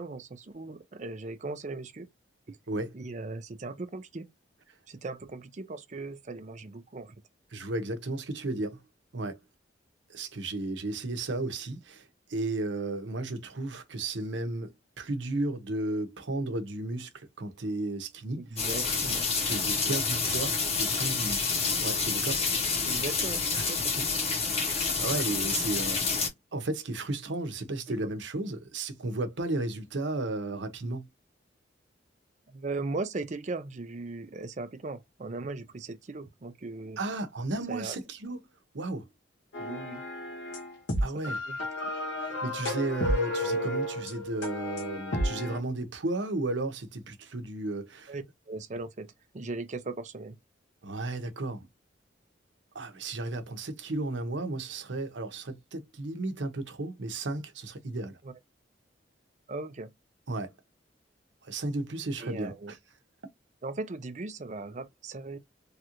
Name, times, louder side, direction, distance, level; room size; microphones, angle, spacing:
voice 1, 0.0-2.1 2.5-2.6 2.9-4.2 4.9-7.1 18.3-19.3 22.8-23.9 28.0-28.1 32.5-37.0 37.7-38.0 39.6-40.0 41.5-41.6 48.1-50.4 58.2-58.3 59.5-59.9 62.2-62.7 63.6-65.4, right 3 dB, 40° right, 0.5 m, -38 dB
voice 2, 7.5-8.8 9.1-9.4 10.1-18.6 19.4-22.4 23.6-23.7 24.0-24.1 24.6-31.1 37.0-38.4 38.7-39.1 41.0-41.4 42.2-48.1 50.8-51.7 52.7-58.2 60.3-60.5 61.4-62.8, right 2 dB, 75° right, 0.8 m, -34 dB
sound 1, 18.6-26.3, left 4 dB, 35° left, 0.9 m, -28 dB
sound 2, 39.5-45.6, equal, 90° left, 1.1 m, -32 dB
3.2 x 2.5 x 2.9 m
head